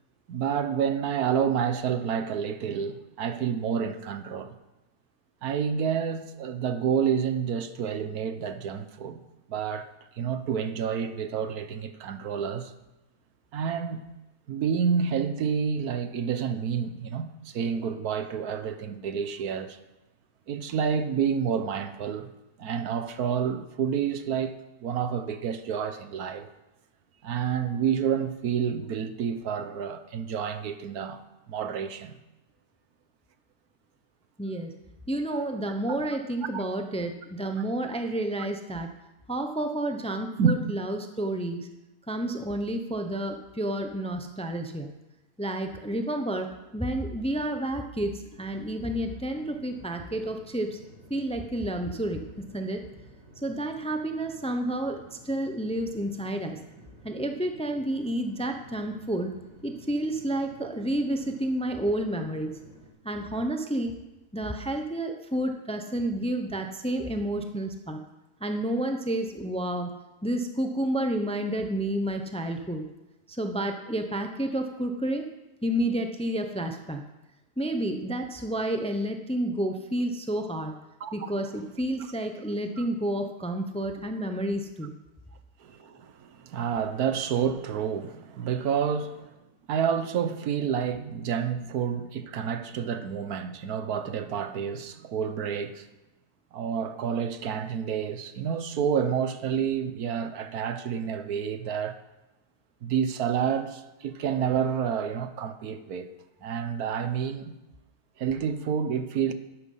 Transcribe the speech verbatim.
But when I allow myself like a little, I feel more in control. I guess uh, the goal isn't just to eliminate that junk food, but you know to enjoy it without letting it control us. And being healthy, like it doesn't mean you know saying goodbye to everything delicious. It's like being more mindful. And after all, food is like one of the biggest joys in life, and we shouldn't feel guilty for uh, enjoying it in the moderation. Yes, you know, the more I think about it, the more I realize that half of our junk food love stories comes only for the pure nostalgia. Like, remember when we are were kids and even a ten rupee packet of chips feel like a luxury, isn't it? So that happiness somehow still lives inside us. And every time we eat that junk food, it feels like revisiting my old memories. And honestly, the healthier food doesn't give that same emotional spark. And no one says, wow, this cucumber reminded me my childhood. So, but a packet of kurkure, immediately a flashback. Maybe that's why a letting go feels so hard because it feels like letting go of comfort and memories too. Ah, that's so true because I also feel like junk food it connects to that moment, you know, birthday parties, school breaks, or college canteen days. You know, so emotionally we are attached in a way that these salads it can never uh, you know compete with. And I mean, healthy food it feels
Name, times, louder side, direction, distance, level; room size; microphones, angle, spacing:
voice 1, 0.3-4.5 5.4-9.2 9.5-9.9 10.2-12.7 13.5-14.0 14.5-19.8 20.5-22.3 22.6-24.5 24.8-26.5 27.2-32.2 36.5-36.6 40.4-40.5 81.0-81.1 82.8-82.9 85.6-89.3 89.7-95.9 96.5-102.0 102.8-106.1 106.4-107.5 108.2-109.3, right 7 dB, 80° right, 1.4 m, -29 dB
voice 2, 34.4-34.7 35.1-38.9 39.3-41.7 42.1-44.9 45.4-46.5 46.7-50.8 51.1-52.2 52.5-52.8 53.4-55.0 55.2-56.6 57.0-59.3 59.6-62.5 63.0-63.9 64.3-68.0 68.4-69.9 70.2-72.8 73.3-75.2 75.6-77.0 77.6-80.7 81.1-84.9, right 1 dB, 5° left, 0.7 m, -30 dB
sound 1, 48.3-62.9, right 1 dB, 50° right, 3.8 m, -53 dB
11.5 x 11.5 x 5.6 m
omnidirectional pair, 1.6 m